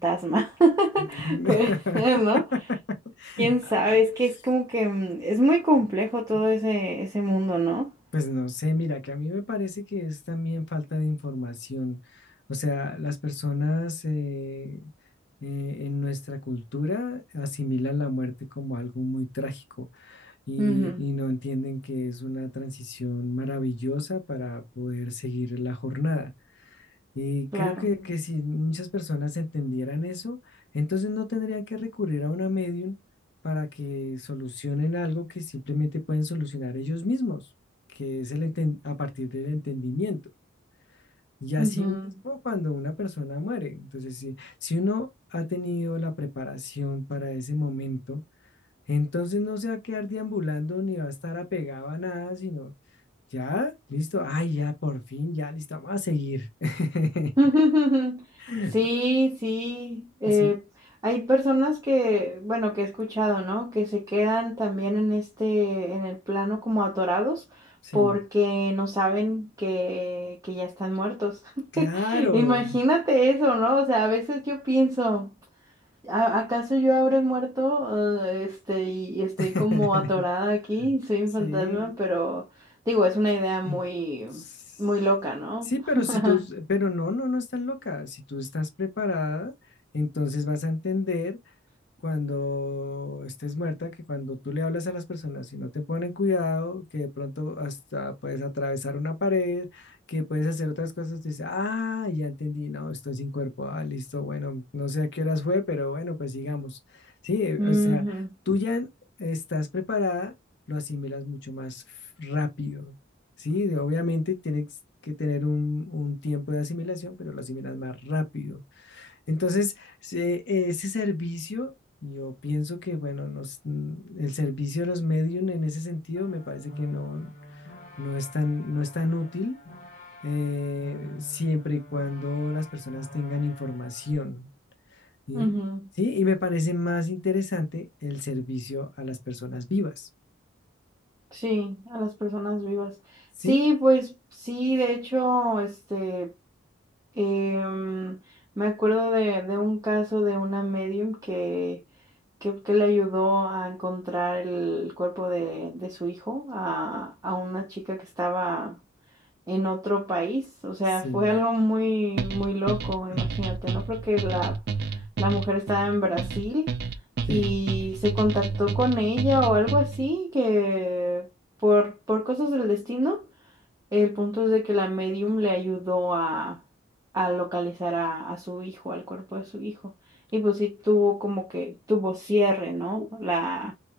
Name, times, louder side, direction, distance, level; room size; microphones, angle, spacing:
voice 1, 0.0-2.4 3.4-7.9 20.6-21.0 27.5-27.9 41.6-42.1 57.4-58.2 58.7-60.6 61.0-75.3 76.0-82.4 82.9-84.4 84.8-86.4 107.6-108.3 135.3-135.8 141.3-143.2 143.5-146.3 147.2-148.2 148.6-151.8 152.4-158.8 159.5-164.6 164.9-166.7 167.3-171.3 171.6-173.2 173.9-176.6 177.1-179.8 180.3-183.7, equal, 20° right, 0.7 m, -25 dB
voice 2, 1.0-2.0 2.5-2.6 2.9-4.0 6.3-6.5 8.1-14.8 15.4-26.3 26.8-26.9 27.1-30.4 30.7-32.9 33.4-37.4 37.9-40.2 41.4-42.0 42.2-48.2 48.9-52.7 53.3-57.3 58.4-58.7 60.4-60.5 67.8-68.2 71.7-72.8 79.4-80.1 80.8-80.9 81.4-81.9 83.6-83.8 84.3-84.6 85.6-89.5 89.9-91.4 92.0-108.0 108.5-108.9 109.2-110.3 110.7-111.8 112.2-112.9 113.4-114.7 115.0-121.7 122.0-127.3 128.0-129.6 130.2-134.5 135.3-135.6 136.0-140.1 143.4-143.6 161.0-161.3 163.1-163.3 167.3-167.5, left 3 dB, 60° left, 0.9 m, -29 dB
sound 1, 126.1-134.1, equal, 40° left, 1.2 m, -44 dB
sound 2, 162.2-170.1, right 4 dB, 55° right, 0.3 m, -30 dB
4.4 x 2.5 x 2.2 m
head